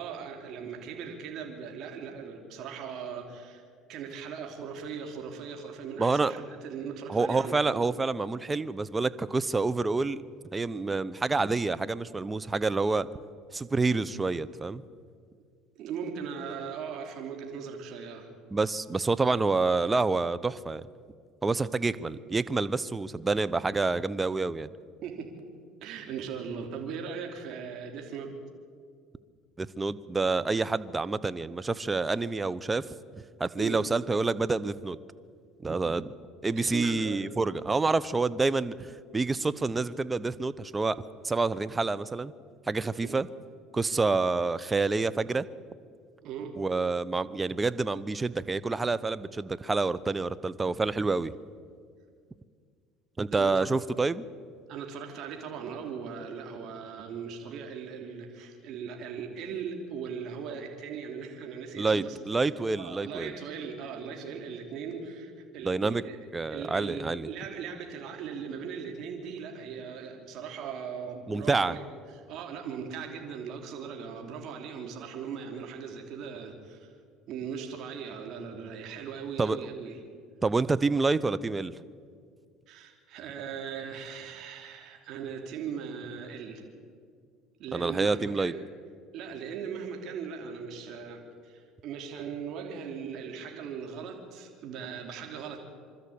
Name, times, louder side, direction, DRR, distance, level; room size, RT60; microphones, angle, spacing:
voice 1, 0.0-3.6 3.9-7.8 15.7-18.3 25.0-25.4 25.8-28.3 33.6-33.8 36.6-37.3 43.0-43.2 46.2-46.5 53.3-53.7 54.7-62.4 62.7-66.2 66.5-71.8 72.1-76.9 77.3-80.0 82.7-86.6 87.6-88.6 89.1-95.6, right 6 dB, 60° right, 3 dB, 3.1 m, -39 dB
voice 2, 6.0-6.3 7.1-10.2 10.5-13.1 13.5-14.8 18.5-20.8 21.4-24.7 29.6-32.9 33.4-35.0 35.6-36.1 36.4-42.3 42.7-43.3 43.7-45.5 46.6-51.3 53.2-54.2 61.8-63.3 65.6-66.0 66.3-67.3 71.3-71.8 79.4-79.7 80.4-81.7 87.7-88.5, right 3 dB, 20° right, 16 dB, 0.8 m, -28 dB
25.5 x 13.5 x 8.7 m, 2.1 s
supercardioid pair, 90°, 0 cm